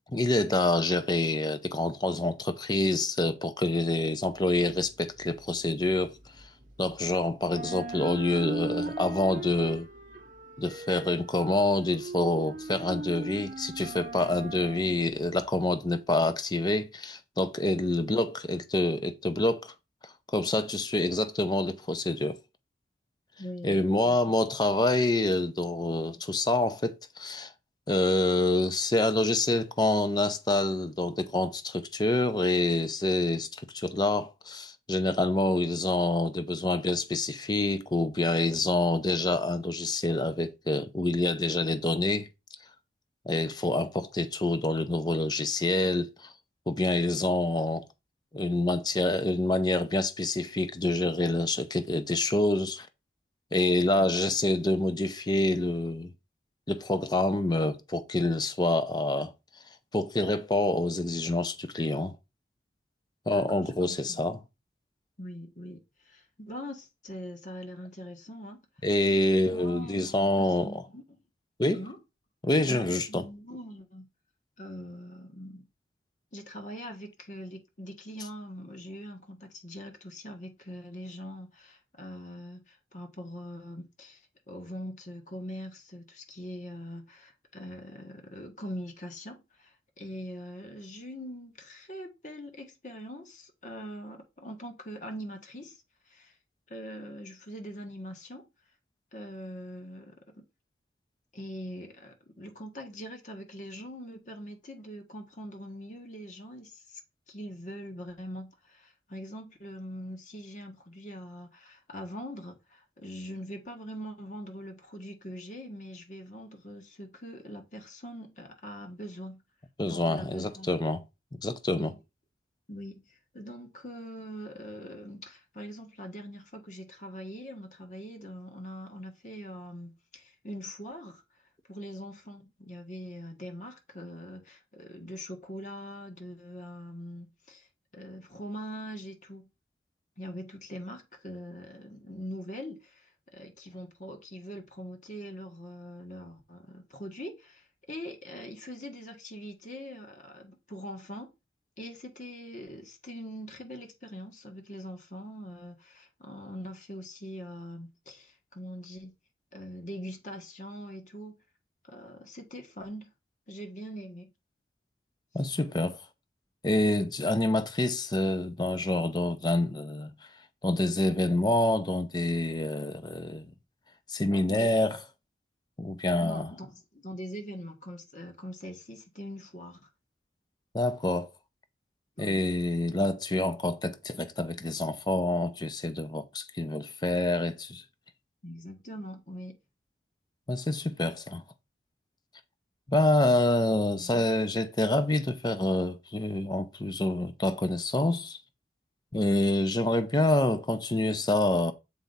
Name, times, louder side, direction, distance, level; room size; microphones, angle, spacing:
voice 1, 0.1-6.2 6.8-9.9 10.6-19.7 20.0-22.4 23.6-27.5 27.9-42.3 43.3-46.3 46.7-47.8 48.3-52.9 53.5-56.1 56.7-59.3 59.9-62.1 63.3-64.4 68.8-70.7 71.6-71.8 72.4-73.2 119.8-121.0 121.3-121.9 165.3-166.0 166.6-170.1 170.6-173.5 174.1-175.0 175.8-176.5 180.7-181.3 182.2-187.8 190.5-191.4 192.9-198.4 199.1-201.7, left 2 dB, 25° left, 0.6 m, -27 dB
sound 1, 4.3-7.1 7.4-15.6, right 3 dB, 45° right, 0.8 m, -39 dB
voice 2, 23.4-24.2 63.3-64.3 65.2-68.6 69.5-71.2 71.7-72.0 72.7-74.1 74.6-75.6 76.3-96.4 96.7-98.5 99.1-100.4 101.3-107.0 107.3-119.4 119.9-120.7 121.7-122.0 122.7-131.2 131.7-137.7 137.9-139.5 140.2-151.3 151.8-159.1 159.5-161.4 161.9-163.1 163.5-164.3 174.5-174.7 176.2-179.9 182.2-182.4 188.4-189.6, equal, 45° left, 1.4 m, -42 dB
7.1 x 4.5 x 4.0 m
head